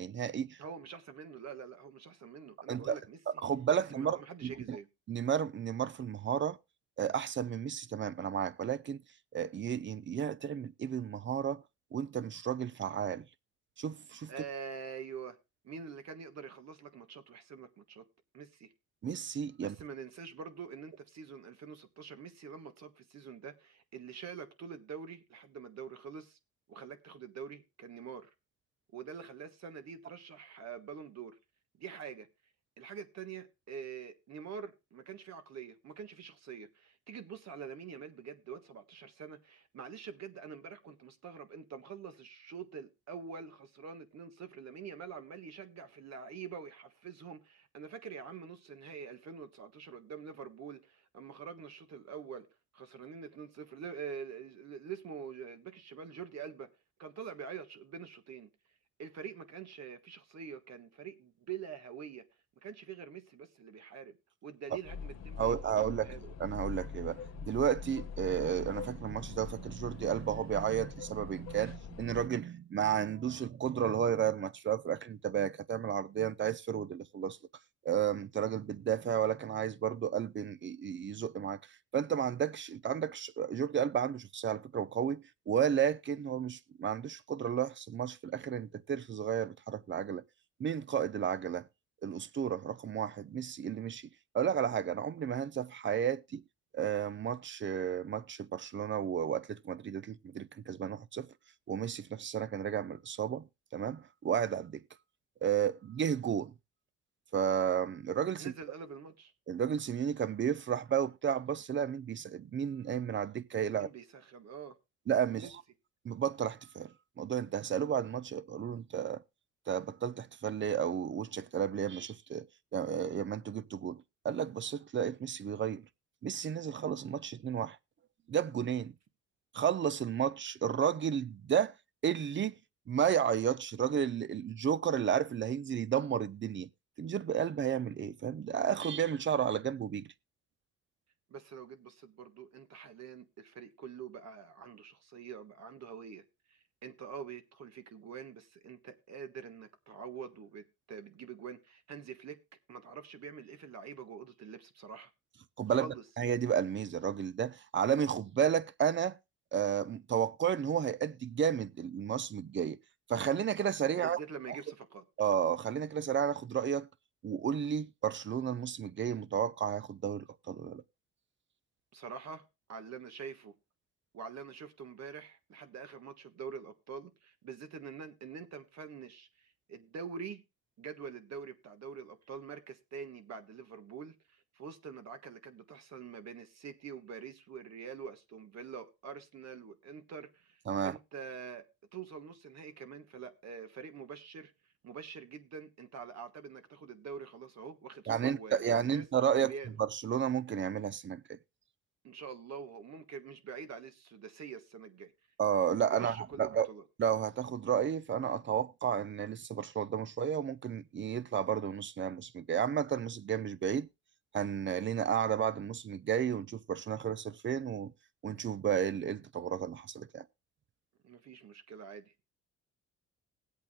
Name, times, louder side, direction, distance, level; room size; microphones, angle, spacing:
voice 1, 0.0-0.6 2.7-3.0 3.4-4.8 5.1-6.6 7.0-9.0 9.3-11.6 11.9-13.2 13.8-14.3 19.0-19.7 65.4-66.1 66.4-77.4 77.8-81.6 81.9-90.2 90.6-91.7 92.0-94.0 94.3-96.4 96.7-101.3 101.7-103.4 103.7-104.8 105.4-106.5 107.3-108.5 109.5-113.9 115.1-115.5 116.0-119.2 119.7-122.5 122.7-124.0 124.2-125.8 126.2-127.8 128.3-128.9 129.5-131.7 132.0-132.6 132.9-136.7 137.0-140.1 155.6-155.9 156.2-159.2 159.5-162.8 163.1-164.2 165.2-166.9 167.2-170.8 190.7-190.9 198.1-199.5 199.8-201.4 205.4-206.7 207.0-213.9 214.3-217.9 218.2-220.2, right 8 dB, 40° right, 0.7 m, -32 dB
voice 2, 0.6-3.2 3.9-4.9 14.3-15.4 15.6-18.0 18.3-18.7 19.6-26.4 26.7-28.3 28.9-31.4 31.8-32.3 32.8-52.5 52.7-56.7 57.0-58.5 59.0-62.2 62.6-64.2 64.4-66.2 108.4-109.3 113.7-114.7 115.3-115.5 141.3-146.2 146.5-152.4 152.7-155.1 155.7-156.0 163.9-165.0 171.9-172.4 172.7-173.5 174.1-180.4 180.8-191.7 191.9-194.5 194.8-199.8 202.0-205.1 205.9-206.8 221.0-222.2, right 7 dB, 60° right, 1.4 m, -46 dB
sound 1, 64.8-72.3, left 6 dB, 60° left, 1.0 m, -44 dB
20.5 x 8.2 x 2.2 m
cardioid pair, 90°, 30 cm